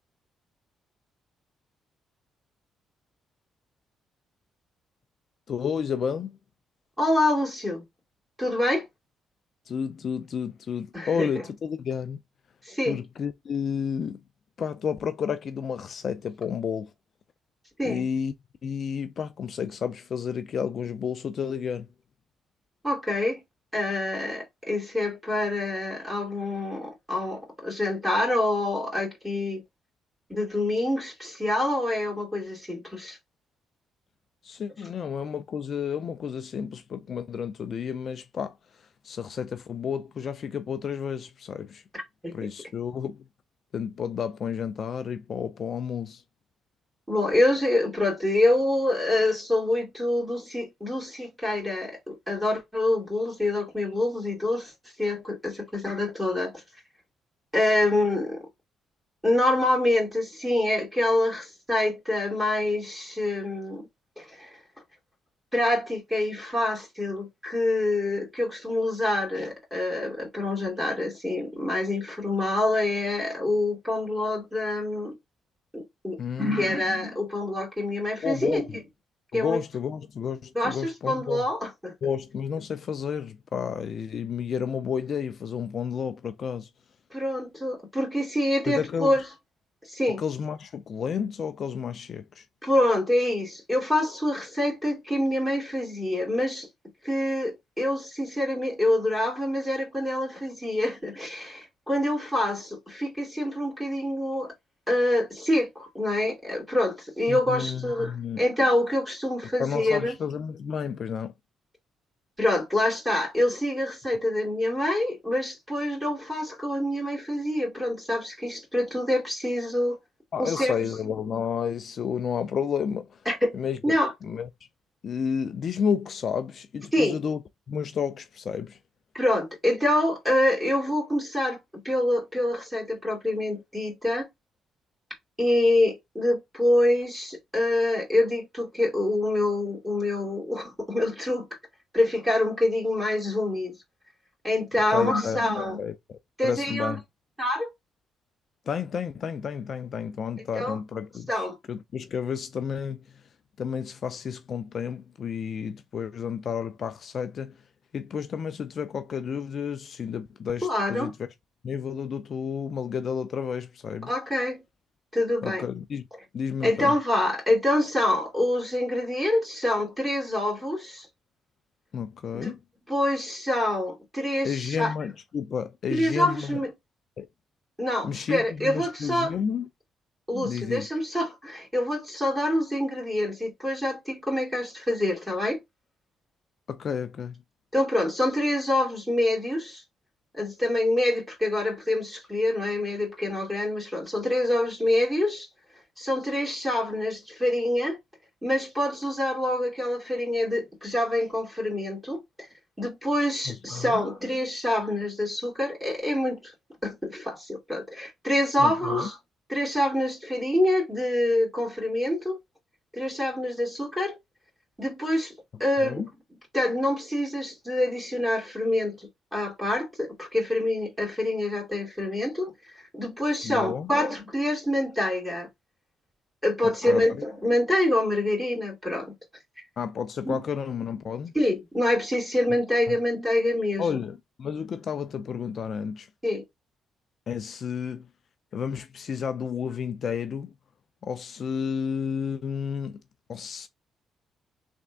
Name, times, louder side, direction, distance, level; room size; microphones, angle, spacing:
voice 1, 5.5-6.3 9.7-12.2 12.9-14.2 14.6-16.9 17.8-18.3 18.6-21.9 34.4-38.6 39.0-41.8 42.3-43.2 43.7-46.2 76.2-76.8 78.2-78.6 79.3-81.4 82.0-86.7 88.7-89.1 90.2-92.5 107.3-108.4 109.6-111.3 120.3-123.2 123.5-123.8 124.2-124.5 125.0-127.4 127.7-128.8 144.9-145.9 146.4-147.0 148.7-153.0 153.6-157.5 157.9-161.1 161.6-164.1 165.4-166.0 166.3-167.0 171.9-172.6 174.4-176.6 177.2-177.3 178.0-179.7 180.3-180.9 186.7-187.4 203.5-204.0 208.6-209.1 215.8-216.1 223.4-223.9 226.9-227.2 229.8-231.3 232.9-233.0 233.8-236.1 237.3-238.1 238.5-240.5 241.0-243.0 243.3-243.7, left 7 dB, 55° left, 0.4 m, -31 dB
voice 2, 7.0-7.8 8.4-8.8 10.9-11.4 12.6-13.0 17.8-18.1 22.8-23.4 23.7-29.6 30.3-33.2 41.9-42.5 47.1-54.7 55.0-56.5 57.5-58.4 59.2-63.8 64.2-64.5 65.5-75.1 75.7-78.8 79.3-79.6 80.5-81.9 87.1-89.2 89.8-90.2 92.6-96.7 97.0-104.5 104.9-110.1 112.4-120.0 120.4-120.9 123.3-123.5 123.8-124.1 126.9-127.2 129.1-134.3 135.4-141.5 141.9-143.7 144.4-145.8 146.4-147.0 147.4-147.7 150.5-150.8 151.3-151.6 160.6-161.1 164.1-164.6 165.1-165.6 166.6-171.1 172.3-172.5 172.9-174.9 175.9-176.7 177.8-179.4 180.3-185.6 187.7-189.8 190.3-195.5 196.0-198.0 198.4-202.2 202.8-206.5 206.8-209.2 209.5-212.4 212.9-214.2 214.8-215.3 215.6-216.0 216.5-222.5 222.9-225.5 226.4-229.1 230.2-230.4 231.3-234.1 236.2-236.4, left 1 dB, 5° right, 2.7 m, -26 dB
3.5 x 3.5 x 3.4 m
cardioid pair, 90°, 0 cm